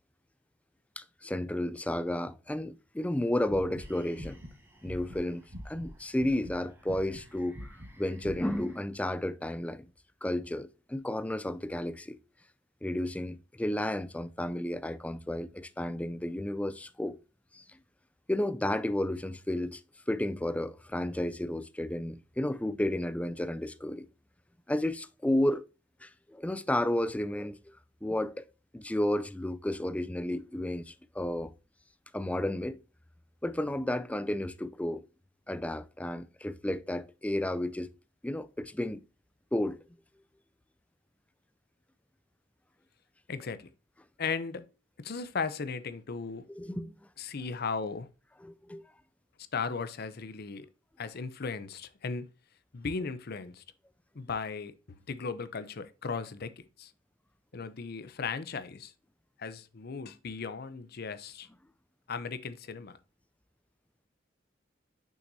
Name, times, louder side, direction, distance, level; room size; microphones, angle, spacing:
voice 1, 1.0-4.4 4.8-9.9 10.2-12.2 12.8-17.2 17.5-17.8 18.3-19.8 20.1-24.1 24.7-25.6 26.0-28.5 28.7-31.5 32.1-32.8 33.4-35.0 35.5-37.9 38.2-39.0 39.5-39.8 46.5-46.9 48.4-48.8, left 1 dB, 5° left, 0.4 m, -32 dB
sound 1, 3.5-5.9 6.2-6.6 6.8-7.2 7.5-7.9 8.2-8.6, equal, 80° right, 1.7 m, -44 dB
sound 2, 3.8-8.8, right 1 dB, 10° right, 1.8 m, -58 dB
voice 2, 43.3-43.7 44.2-44.6 45.0-46.4 47.2-48.1 49.5-50.7 51.0-52.3 52.7-53.6 54.1-56.9 57.5-58.9 59.4-61.5 62.1-63.0, left 5 dB, 55° left, 0.6 m, -36 dB
6.4 x 6.0 x 2.7 m
head